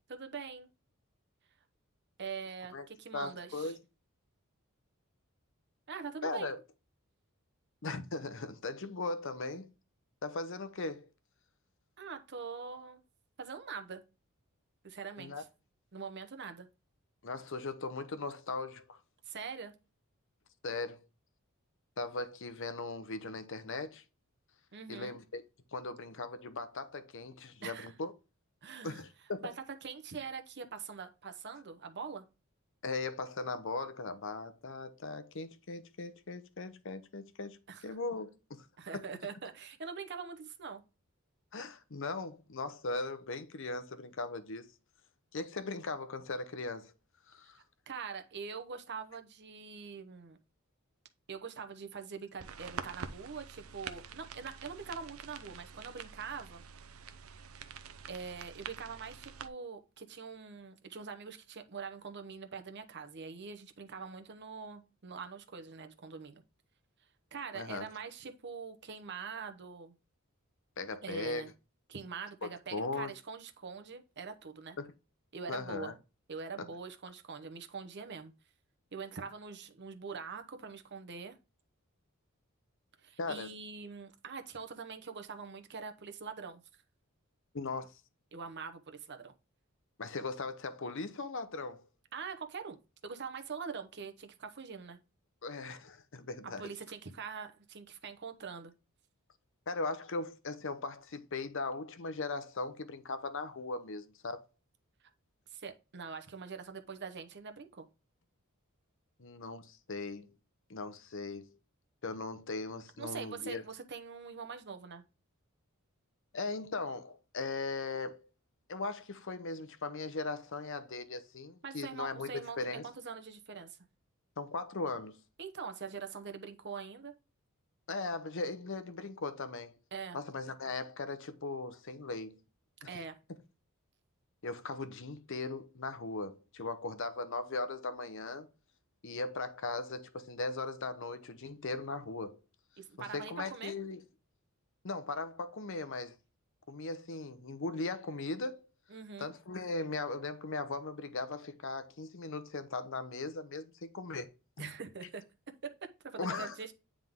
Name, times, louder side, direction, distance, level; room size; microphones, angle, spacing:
voice 1, 0.1-0.7 2.2-3.7 5.9-6.5 12.0-13.0 13.4-14.0 14.8-15.4 15.9-16.7 19.2-19.7 24.7-25.2 27.6-27.9 28.6-29.0 29.4-29.5 29.8-32.2 37.7-37.9 38.8-40.8 47.9-50.4 51.3-56.6 58.1-66.4 67.3-69.9 71.0-71.5 71.9-74.8 75.3-75.9 76.3-78.3 78.9-81.4 83.0-86.6 88.3-89.3 92.1-95.0 96.4-98.7 105.5-107.9 113.0-115.0 121.6-122.6 122.8-123.8 125.4-127.1 129.9-130.2 132.9-133.2 142.8-143.7 148.9-149.3 154.6-155.2 155.6-155.7 156.0-156.7, right 5 dB, 50° right, 0.9 m, -43 dB
voice 2, 3.1-3.8 6.2-6.6 7.8-9.7 10.2-11.1 15.2-15.4 17.2-19.0 20.6-21.0 22.0-24.0 24.9-25.4 25.7-28.1 28.8-29.4 32.8-37.6 37.8-38.7 38.9-39.0 41.5-44.7 45.3-46.9 47.3-47.6 67.5-67.9 70.8-71.5 72.4-73.1 74.8-74.9 75.5-75.9 76.6-76.7 83.2-83.5 87.5-87.9 90.0-91.8 95.4-96.7 99.7-104.5 109.2-110.3 110.7-111.5 112.0-113.6 116.3-118.3 118.7-122.9 124.4-125.2 127.9-129.7 130.1-132.4 134.4-138.5 139.0-142.4 143.0-144.0 144.8-146.2 146.7-148.7 149.2-154.3 154.6-154.7 156.2-156.5, left 3 dB, 60° left, 0.8 m, -38 dB
sound 1, 52.4-59.5, right 6 dB, 75° right, 0.6 m, -46 dB
9.4 x 3.7 x 3.6 m
head